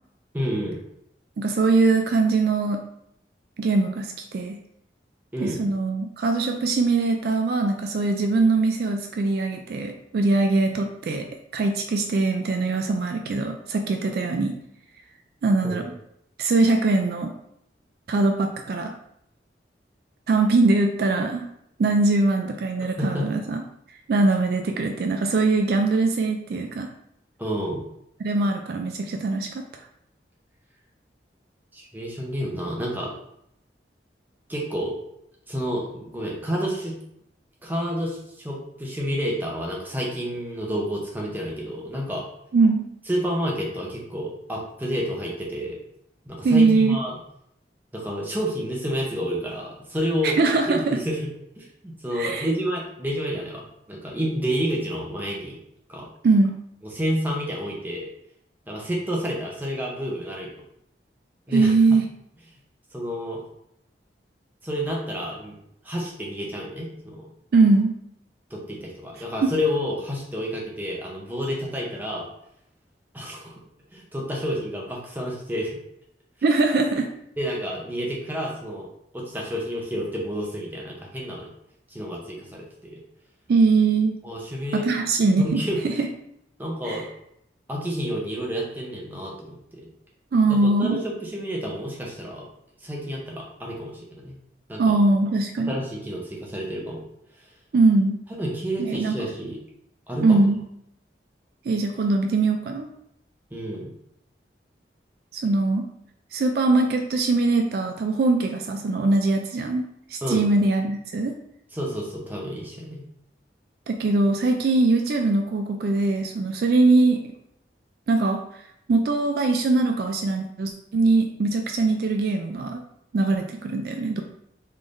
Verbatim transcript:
うん。なんかそういう感じのゲームが好きで、で、そうん。のカードショップシミュレーターはなんかそういう自分の店を作り上げて、売り上げ取って改築してみたいな要素もあるけど、さっき言ってたように、なんだろう、うん。数百円のカードパックから単品で売ったら何十万とかになるカードがさ、ランダムで出てくるっていう、なんかそういうギャンブル性っていうか、うん。それもあるからめちゃくちゃ楽しかった。シミュレーションゲームな。なんか、結構、その、ごめん、カードシュ、カードショップシミュレーターはなんか最近の動向をつかめてないけど、なんか、うん。スーパーマーケットは結構アップデート入ってて、なんかへ最近え。は、だから商品盗むやつがおるから、それを検知する、その、レジ前、レジ前じゃないわ。なんか、い出入り口の前にか、うん。もうセンサーみたいなの置いて、だから窃盗されたらそれがブーブーなるよ。へで、なんか、え。その、それなったら、走って逃げちゃうよね。その、うん。取っていった人が。だからそれを走って追いかけて、あの、棒で叩いたら、あの取った商品が爆散して、で、なんか逃げてから、その、落ちた商品を拾って戻すみたいな、なんか変な機能が追加されてて、へえ。あ、シミュレー新しいションゲーム、ね。なんか、飽きひんようにいろいろやってんねんなと思って。あだからカードショップシミュレーターももしかしたら、最近やったらあれかもしれないね。なんあ、か、ああ、確かに。新しい機能追加されてるかも。うん。多分系列え、な一緒やんか、し、あるかも。うん。え、じゃあ今度見てみようかな。うん。その、スーパーマーケットシミュレーター、多分本家がさ、その同じやつじゃん。スチームうん。でやるやつ。そうそうそう、多分一緒やね。だけど、最近 YouTube の広告で、その、それに、なんか、元が一緒なのかは知らんけど、それにめちゃくちゃ似てるゲームが流れてくるんだよね。ど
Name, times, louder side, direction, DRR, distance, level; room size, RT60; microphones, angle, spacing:
voice 1, 0.3-0.8 5.3-5.6 15.6-15.8 23.0-23.3 27.4-27.8 31.7-33.1 34.5-34.9 35.5-37.0 37.6-42.2 43.1-45.8 46.3-47.1 47.9-50.4 50.7-51.3 51.6-55.6 55.9-56.0 56.9-58.1 58.7-60.5 61.5-61.8 62.9-63.4 64.6-65.6 65.8-67.3 68.5-72.3 73.1-73.6 73.9-75.8 77.4-78.9 79.1-81.5 81.9-83.0 84.2-84.9 85.4-86.0 86.6-87.1 87.7-89.6 90.5-92.5 92.8-94.4 94.7-94.9 95.6-97.0 98.4-99.6 100.1-100.4 103.5-103.9 110.2-110.4 111.7-113.0, equal, 10° right, -2 dB, 0.7 m, -29 dB
voice 2, 1.4-2.8 3.6-4.6 5.4-11.3 11.5-14.6 15.4-15.9 16.4-17.3 18.1-18.9 20.3-21.4 21.8-23.6 24.1-26.9 28.2-29.6 42.5-42.9 46.4-47.0 50.2-51.0 52.2-52.5 56.2-56.5 61.5-62.0 67.5-67.9 69.4-69.5 76.4-77.1 83.5-84.2 84.7-86.1 86.9-87.0 90.3-91.0 94.8-95.8 97.7-98.2 98.8-99.1 100.2-100.6 101.7-102.9 105.3-105.9 106.3-111.3 113.9-117.2 118.1-118.4 118.9-122.8 123.1-124.2, right 3 dB, 55° right, 4 dB, 0.3 m, -21 dB
3.7 x 3.2 x 2.5 m, 0.74 s
head